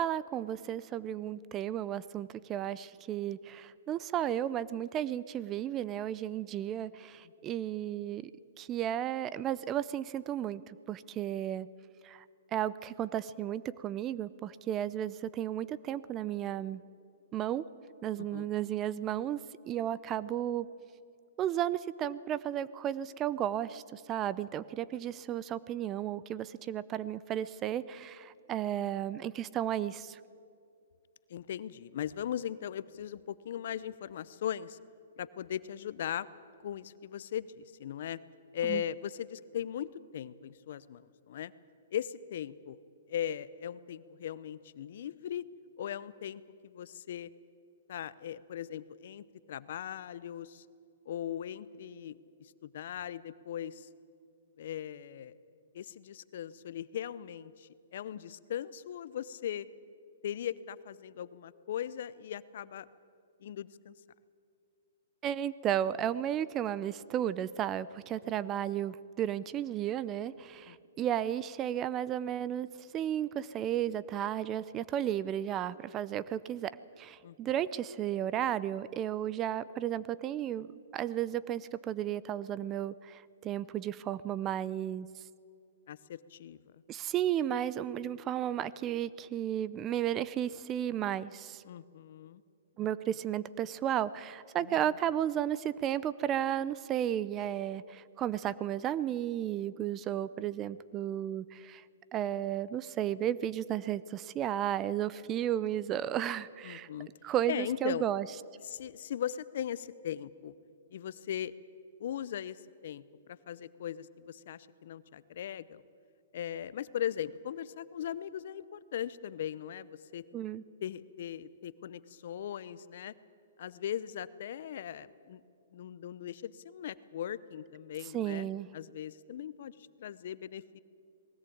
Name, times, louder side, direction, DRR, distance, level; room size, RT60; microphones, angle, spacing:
voice 1, 0.0-8.3 8.6-11.7 12.0-12.2 12.5-16.8 17.3-17.6 18.0-20.7 21.4-30.2 38.6-38.8 65.2-72.7 72.9-76.7 77.0-85.1 86.9-91.6 92.8-101.8 102.1-106.9 107.2-108.3 120.3-120.6 128.1-128.7, right 11 dB, 25° right, 18 dB, 0.5 m, -33 dB
voice 2, 31.3-34.8 35.2-36.3 36.6-38.2 38.5-41.5 41.9-42.8 43.1-45.5 45.8-47.3 47.9-50.6 51.1-53.9 54.6-55.3 55.7-59.7 60.2-62.9 63.4-63.9 68.2-68.3 70.6-70.8 77.2-77.3 85.9-86.6 91.6-92.4 94.6-94.8 106.6-107.1 107.5-108.0 108.6-110.5 110.9-111.5 112.0-112.6 112.8-113.0 113.3-115.8 116.3-120.3 120.8-123.1 123.6-125.4 125.7-128.5 128.7-130.8, left 10 dB, 60° left, 17 dB, 0.7 m, -39 dB
20.0 x 17.5 x 8.6 m, 2.4 s
hypercardioid pair, 135°, 0 cm